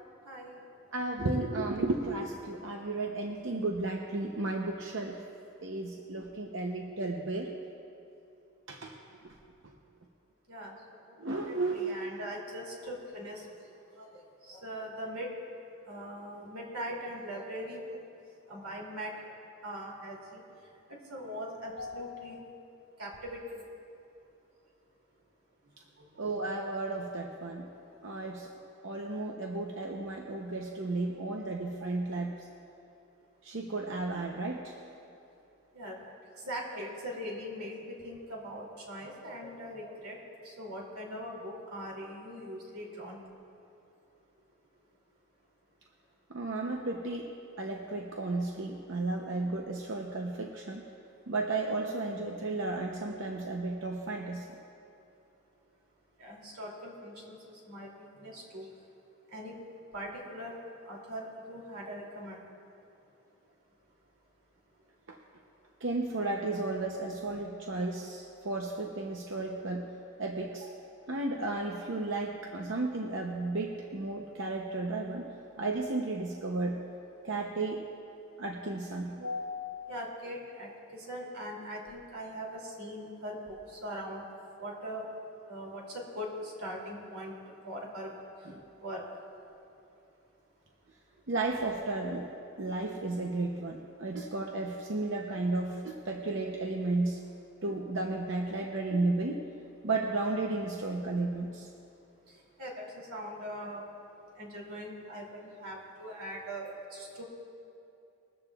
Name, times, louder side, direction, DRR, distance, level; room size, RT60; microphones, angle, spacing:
voice 1, 0.3-0.6 10.5-10.7 11.5-13.4 14.0-14.1 14.5-15.3 15.9-18.0 18.5-19.1 19.6-20.4 21.1-22.4 23.0-23.4 35.8-36.1 36.4-40.2 40.6-43.2 56.2-57.4 57.7-57.9 58.2-58.6 59.3-59.5 59.9-60.6 60.9-62.4 79.9-80.7 81.1-83.4 83.8-84.2 84.6-85.0 85.5-85.8 86.2-87.3 87.6-88.1 88.8-89.0 102.6-102.8 103.1-103.8 104.4-107.2, equal, 90° right, -2 dB, 2.9 m, -41 dB
voice 2, 0.9-5.2 5.6-7.5 8.7-8.9 9.2-9.3 9.6-9.8 11.2-12.3 21.8-22.1 26.2-27.7 28.0-28.5 28.8-32.3 33.4-34.7 46.3-47.3 47.6-50.9 51.3-54.6 65.1-65.2 65.8-69.9 70.2-75.3 75.6-76.8 77.2-77.9 78.4-79.9 91.3-92.3 92.6-97.2 97.6-99.4 99.8-101.7, right 2 dB, 55° right, 1 dB, 0.8 m, -33 dB
21.0 x 13.5 x 2.4 m, 2.7 s
head